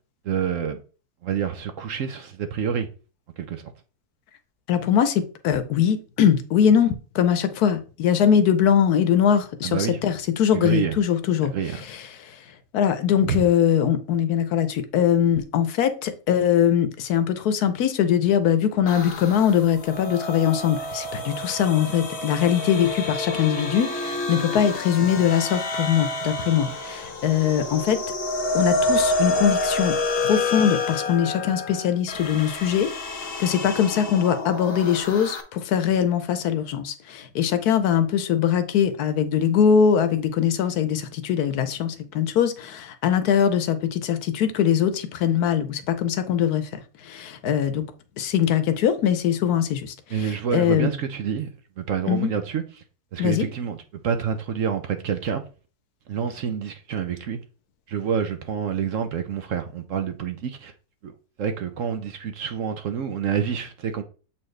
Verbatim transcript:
de, on va dire, se coucher sur ses a priori, en quelque sorte. Alors pour moi, c'est heu, oui, oui et non, comme à chaque fois. Il y a jamais de blanc et de noir Ah sur bah cette oui, terre, c'est toujours c'est gris, gris, toujours, c'est toujours. gris, hein. Voilà, donc heu, on on est bien d'accord là-dessus. Hem, en fait, hem, c'est un peu trop simpliste de dire: «Bah, vu qu'on a un but commun, on devrait être capable de travailler ensemble». C'est pas du tout ça, en fait. La réalité vécue par chaque individu ne peut pas être résumée de la sorte pour moi, d'après moi. Heu, en fait, on a tous une conviction profonde, parce qu'on est chacun spécialiste de nos sujets, que c'est pas comme ça qu'on doit aborder les choses pour faire réellement face à l'urgence. Et chacun va un peu se braquer avec de l'ego, avec des connaissances, avec des certitudes, avec de la science, avec plein de choses, à l'intérieur de sa petite certitude que les autres s'y prennent mal, ou c'est pas comme ça qu'on devrait faire. Euh, donc c'est une caricature, mais c'est souvent assez juste. Mais je vois, je vois Euh, bien ce que tu dis. Je me permets de mhm. rebondir dessus. Parce Vas-y. qu'effectivement, tu peux pas te réintroduire auprès de quelqu'un, lancer une discussion avec lui. Je vois, je prends l'exemple avec mon frère. On parle de politique. C'est vrai que quand on discute souvent entre nous, on est à vif. Tu sais, quand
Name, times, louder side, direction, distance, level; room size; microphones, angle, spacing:
voice 1, 0.2-0.8 1.2-2.9 3.4-3.7 9.6-10.0 10.5-11.0 11.5-11.8 13.2-13.4 50.1-51.5 51.8-52.6 53.1-53.8 54.0-55.5 56.1-57.4 57.9-60.7 61.0-61.1 61.4-64.0, right 7 dB, 60° right, 0.9 m, -27 dB
voice 2, 4.7-11.5 12.2-12.3 12.7-28.0 28.5-32.9 33.2-46.7 47.0-47.9 48.2-49.9 50.5-50.9 52.1-52.3 53.2-53.4, left 8 dB, 70° left, 1.2 m, -22 dB
sound 1, 18.9-35.4, left 2 dB, 45° left, 0.9 m, -28 dB
7.6 x 4.3 x 3.2 m
omnidirectional pair, 1.7 m